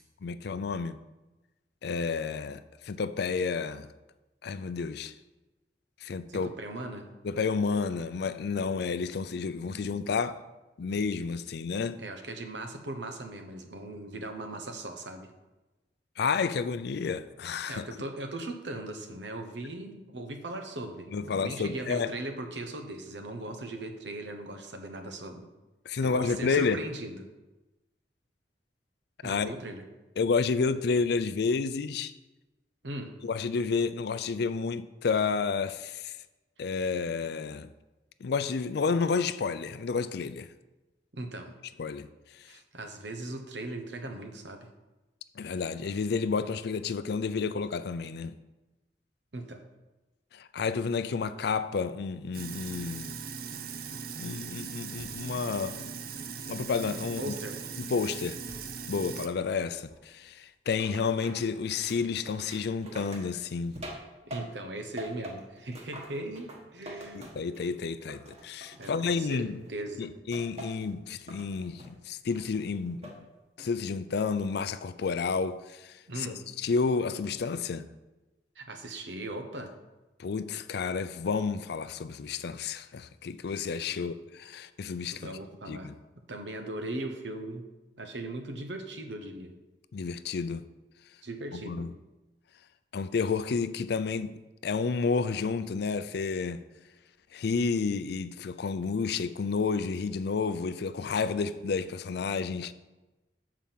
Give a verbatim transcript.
Como é que é o nome? É, centopeia. Ai, meu Deus. Centopeia humana? Centopeia humana. Mas não é, eles estão se, ju- vão se juntar mesmo, assim, É, né? eu acho que é de massa por massa mesmo. Eles vão virar uma massa só, sabe? Ai, que agonia. É o que eu tô, eu tô chutando, assim, né? Ouvi, ouvi falar sobre. Não Eu falar nem cheguei a sobre. ver o É, trailer porque eu sou desses. Eu não gosto de ver trailer, não gosto de saber nada sobre. você não Eu gosta gosto de de ver ser trailer? surpreendido. Aí eu não vi o Ai, trailer. eu gosto de ver o trailer às vezes. Não Hum, gosto de ver, não gosto de ver muita. é, não gosto de, não, gosto- não gosto de spoiler, mas eu gosto de trailer. então. Spoiler. Às vezes o trailer entrega muito, sabe? É verdade. Às vezes ele bota uma expectativa que eu não deveria colocar também, né? Então. Ah, eu tô vendo aqui uma capa, um, um- um- um- um- uma, uma propaganda, Um um, pôster? um pôster. Boa, a palavra era essa. Tem realmente, os cílios estão se juntando, assim. Então, é esse aí mesmo. Eita, eita, eita, eita, eita. Eu Falar tenho em, certeza. em, em, em, cílios se- em cílios se juntando, massa corporal. Você Hum, assistiu a Substância? assisti, opa. Putz, cara, vamos falar sobre Substância. O que que você achou de Substância? Vamos Diga. falar. Eu também adorei o filme. Achei ele muito divertido, eu diria. Divertido. Divertido. É um terror que, que também é um humor junto, né? Você ri e fica com angústia e com nojo e ri de novo e fica com raiva das, das personagens.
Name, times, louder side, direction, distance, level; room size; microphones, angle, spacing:
voice 1, 0.2-1.0 1.8-3.9 4.4-5.1 6.0-6.5 7.2-10.4 10.8-12.0 16.2-17.9 21.1-22.1 25.9-26.8 29.2-29.5 30.2-32.1 33.2-36.1 36.6-37.7 38.2-40.5 41.8-42.1 42.4-42.5 45.4-48.3 50.3-53.2 54.2-55.9 56.5-57.3 57.8-58.4 58.9-63.8 67.1-69.6 70.0-73.1 73.6-77.9 80.2-85.3 85.7-85.9 89.9-90.6 91.5-91.9 92.9-96.6 97.3-102.7, left 5 dB, 65° left, 0.4 m, -30 dB
voice 2, 6.3-7.1 12.0-15.3 17.7-21.1 21.4-25.5 26.0-27.3 29.2-29.8 32.8-33.2 41.1-41.5 42.5-44.7 49.3-49.6 57.2-57.6 64.2-67.3 68.7-70.1 76.1-76.5 78.6-79.8 83.9-84.1 85.1-85.9 86.3-87.7 88.0-89.6 91.2-91.9, right 2 dB, 80° right, 1.0 m, -39 dB
Sink (filling or washing), 52.3-59.3, right 6 dB, 60° right, 0.5 m, -39 dB
Door, 55.0-56.0 56.5-57.1 58.4-60.3, equal, 25° left, 1.5 m, -56 dB
sound 1, 60.8-64.7 65.0-67.8 68.1-69.7 70.3-70.9 71.3-71.9 72.3-73.2 73.6-74.0, right 1 dB, 35° right, 1.4 m, -45 dB
7.2 x 4.8 x 5.8 m
head